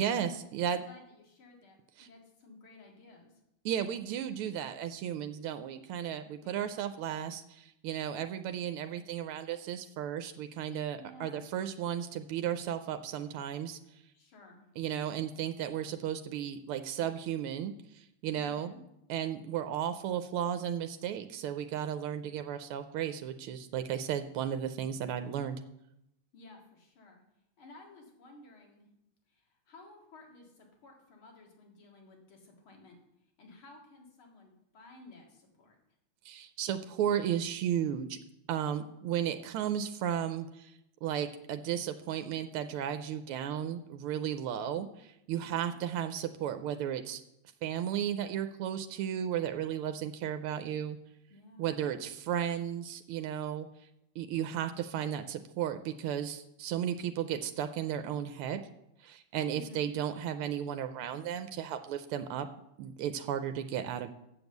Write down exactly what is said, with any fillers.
Yes, yeah. Glad that you shared that. That's some great ideas. Yeah, we do do that as humans, don't we? Kinda we put ourself last, you know, everybody and everything around us is first. We kinda are the first ones to beat ourself up sometimes, you know, and think that we're supposed to be, like, subhuman, you know, and we're all full of flaws and mistakes, so we gotta learn to give ourself grace, which is, like I said, one of the things that I've learned. Yeah, for sure. And I was wondering, how important is support from others when dealing with disappointment? And how can someone find that support? Support is huge. Um, when it comes from, like, a disappointment that drags you down really low, you have to have support, whether it's family that you're close to or that really loves and care about you, Yeah. whether it's friends, you know, y you have to find that support because so many people get stuck in their own head, and if they Mhm. don't have anyone around them to help lift them up, it's harder to get out of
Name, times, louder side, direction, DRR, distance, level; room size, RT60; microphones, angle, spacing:
voice 1, 0.0-0.8 2.0-2.1 3.6-13.8 14.8-18.7 19.1-25.6 36.2-38.2 38.5-40.7 41.0-44.9 45.3-47.2 47.6-51.0 51.6-53.7 54.2-58.6 59.0-62.5 62.8-64.1, right 9 dB, 85° right, 8 dB, 1.5 m, -34 dB
voice 2, 0.7-3.4 6.4-6.5 11.0-11.5 14.1-14.7 18.3-18.8 26.3-27.2 27.6-28.9 29.3-33.0 33.4-35.8 44.5-44.8 45.5-45.9 51.3-51.8 59.5-60.0, left 2 dB, 70° left, 0 dB, 2.8 m, -54 dB
7.8 x 7.1 x 8.0 m, 0.83 s
omnidirectional pair, 2.4 m